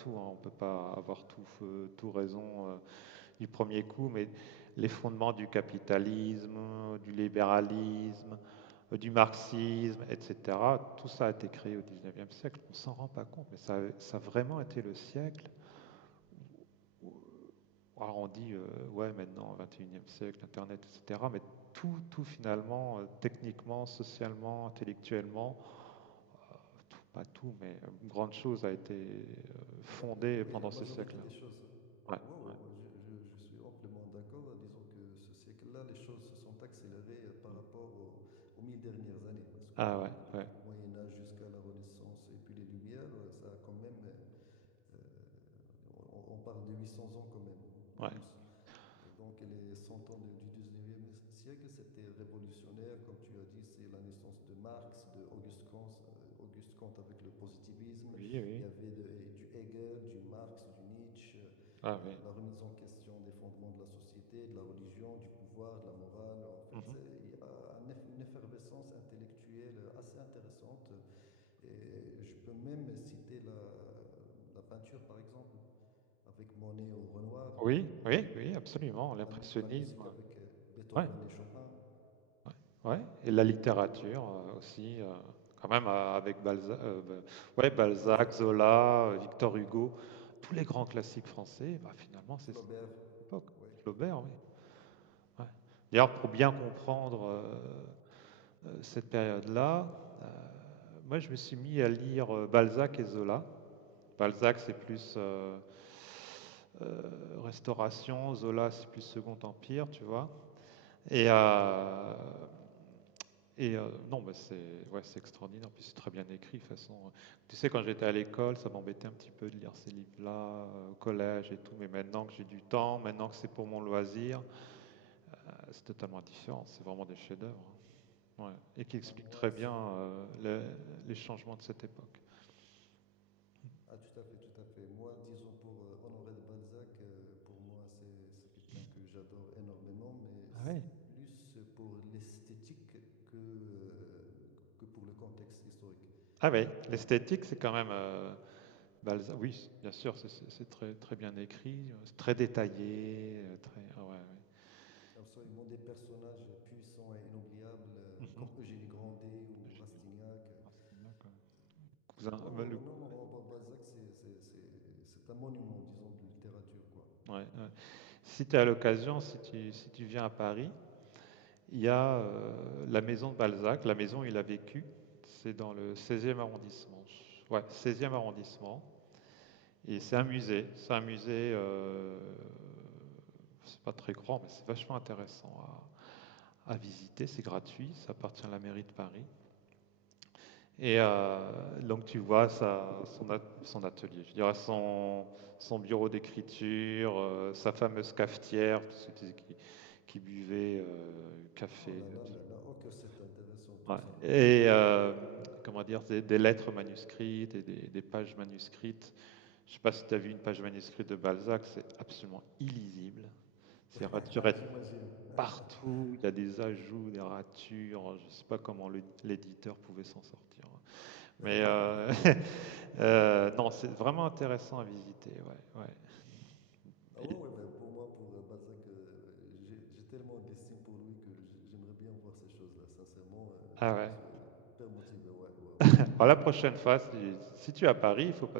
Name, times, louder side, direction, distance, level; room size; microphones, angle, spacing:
voice 1, 0.0-15.3 15.6-16.1 16.4-16.5 17.0-17.5 18.0-20.8 21.1-21.4 21.7-26.1 26.5-26.6 26.9-30.7 32.1-32.2 39.8-40.5 48.0-48.1 48.7-48.9 58.2-58.6 61.8-62.2 66.9-67.0 77.6-79.3 79.5-80.1 81.0-81.1 82.8-85.3 85.6-92.5 93.3-93.4 93.9-94.4 94.7-94.9 95.4-95.5 95.9-99.9 100.2-103.4 104.2-110.3 110.7-113.0 113.6-119.2 119.4-124.9 125.3-127.7 128.4-129.1 129.4-131.7 138.7-138.8 140.6-140.8 146.4-148.7 149.0-154.4 154.7-155.1 158.2-158.4 160.9-161.1 161.8-161.9 162.2-162.8 167.3-170.7 171.2-174.8 175.3-178.8 179.3-179.5 179.8-183.2 183.6-189.3 190.4-199.3 199.6-202.0 203.9-211.8 212.1-213.3 213.7-214.1 214.4-214.5 215.4-220.1 220.6-226.5 233.8-234.1 235.8-238.5, right 14 dB, 85° right, 0.5 m, -35 dB
voice 2, 29.9-31.7 32.2-48.7 49.0-75.6 76.2-77.7 78.0-78.3 79.2-81.7 87.9-88.3 89.1-89.2 92.4-93.0 93.5-93.8 111.6-111.7 129.0-129.7 133.9-144.5 144.8-146.4 155.1-161.2 161.5-161.7 162.2-167.1 179.9-180.3 201.7-204.2 213.9-216.1 216.7-216.9 221.4-222.2 223.2-223.3 227.1-234.5 234.8-235.8, left 5 dB, 70° left, 1.5 m, -52 dB
12.5 x 8.9 x 6.9 m
hypercardioid pair, 180°, 48 cm